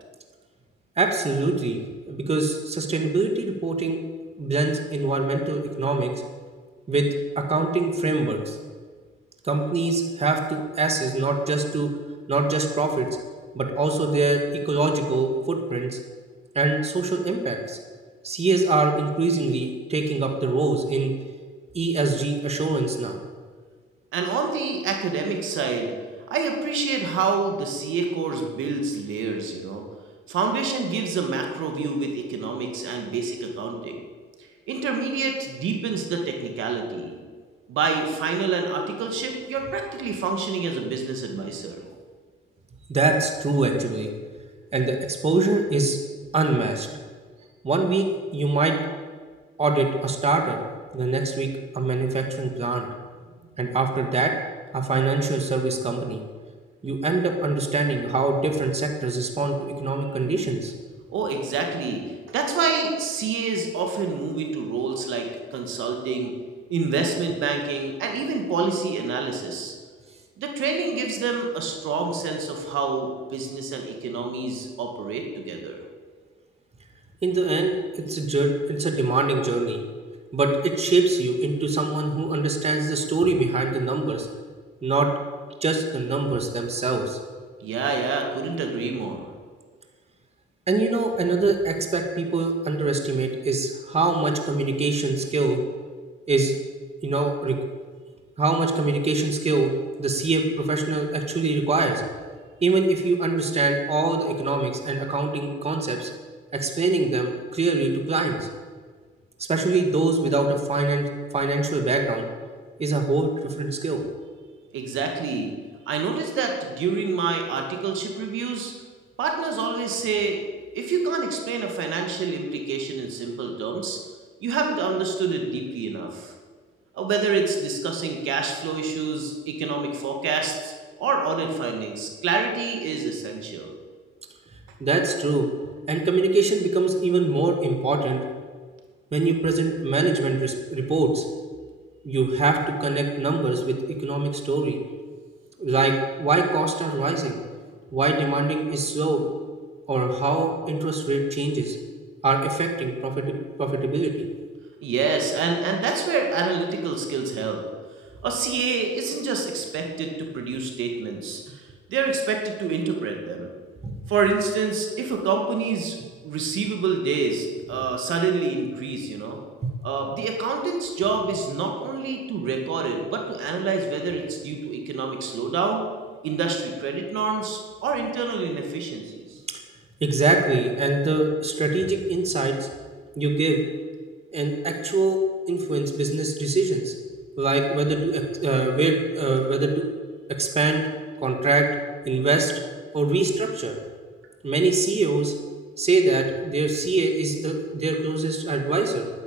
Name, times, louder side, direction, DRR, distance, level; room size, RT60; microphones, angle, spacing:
voice 1, 1.0-1.8 2.1-4.0 4.4-6.2 6.9-7.1 7.4-8.6 9.4-11.9 12.3-13.1 13.5-16.0 16.6-17.8 18.2-21.1 21.7-23.2 42.9-44.1 44.7-46.0 46.3-46.9 47.6-48.1 48.3-48.7 49.6-50.6 50.9-51.5 51.7-52.9 53.6-54.3 54.7-56.2 56.8-60.7 77.2-79.8 80.3-84.3 84.8-85.1 85.6-87.2 90.7-95.6 96.3-96.5 97.0-97.6 98.4-99.7 100.0-102.0 102.6-106.1 106.5-108.5 109.5-111.1 111.3-112.3 112.8-114.0 134.8-135.5 135.9-138.2 139.1-141.2 142.0-144.8 145.6-147.4 147.9-149.4 149.9-151.8 152.2-153.2 153.6-154.3 163.8-164.0 169.6-169.7 180.0-182.7 183.2-183.6 184.3-186.9 187.4-189.9 190.4-190.9 191.2-191.7 192.1-192.5 192.9-193.8 194.4-195.3 195.8-199.1, right 3 dB, 30° right, 5 dB, 2.1 m, -23 dB
voice 2, 24.1-25.9 26.3-29.8 30.3-34.0 34.7-37.2 37.7-41.8 61.1-62.0 62.3-66.3 66.7-69.7 70.4-75.8 87.6-89.3 114.7-115.5 115.9-118.7 119.2-120.4 120.7-124.0 124.4-126.3 126.9-133.7 154.8-157.6 158.2-161.6 161.9-163.5 164.1-166.0 166.2-169.4 169.8-175.9 176.2-179.4, right 4 dB, 85° right, 3 dB, 2.4 m, -27 dB
11.5 x 10.0 x 8.9 m, 1.5 s
cardioid pair, 90°, 20 cm